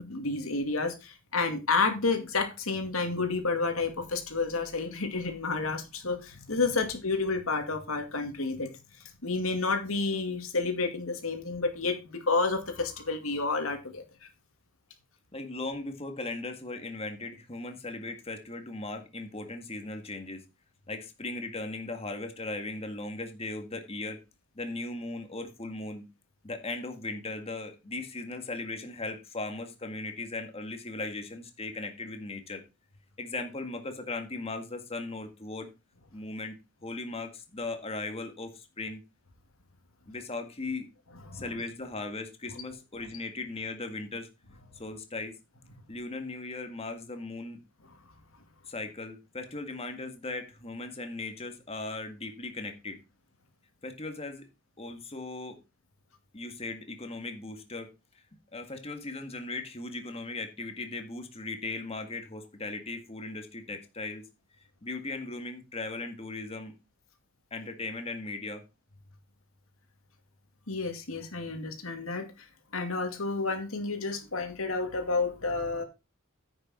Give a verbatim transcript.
these areas. And at the exact same time, Gudi Padwa type of festivals are celebrated in Maharashtra. So this is such a beautiful part of our country that we may not be celebrating the same thing, but yet because of the festival, we all are together. Like long before calendars were invented, humans celebrate festival to mark important seasonal changes, like spring returning, the harvest arriving, the longest day of the year, the new moon or full moon, the end of winter. The these seasonal celebrations help farmers, communities, and early civilizations stay connected with nature. Example: Makar Sankranti marks the sun northward movement. Holi marks the arrival of spring. Vaisakhi celebrates the harvest. Christmas originated near the winter solstice. Lunar New Year marks the moon cycle. Festival remind us that humans and natures are deeply connected. Festivals as also you said economic booster. Uh, festival seasons generate huge economic activity. They boost retail market, hospitality, food industry, textiles, beauty and grooming, travel and tourism, entertainment and media. Yes, yes, I understand that. And also, one thing you just pointed out about uh,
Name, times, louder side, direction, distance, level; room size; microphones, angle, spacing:
voice 1, 0.0-8.7 9.2-14.3 41.2-41.5 43.0-43.1 70.7-72.5 72.7-75.8, left 3 dB, 85° left, 2.4 m, -30 dB
voice 2, 15.3-20.4 20.9-24.2 24.6-26.0 26.4-32.6 33.2-35.7 36.1-36.5 36.8-39.0 40.1-40.9 41.3-44.3 44.8-45.4 45.9-47.6 48.7-53.0 53.8-54.4 54.8-55.6 56.3-57.9 58.5-64.2 64.8-66.7 67.5-68.6, left 2 dB, 30° left, 1.8 m, -38 dB
10.0 x 6.7 x 4.4 m
head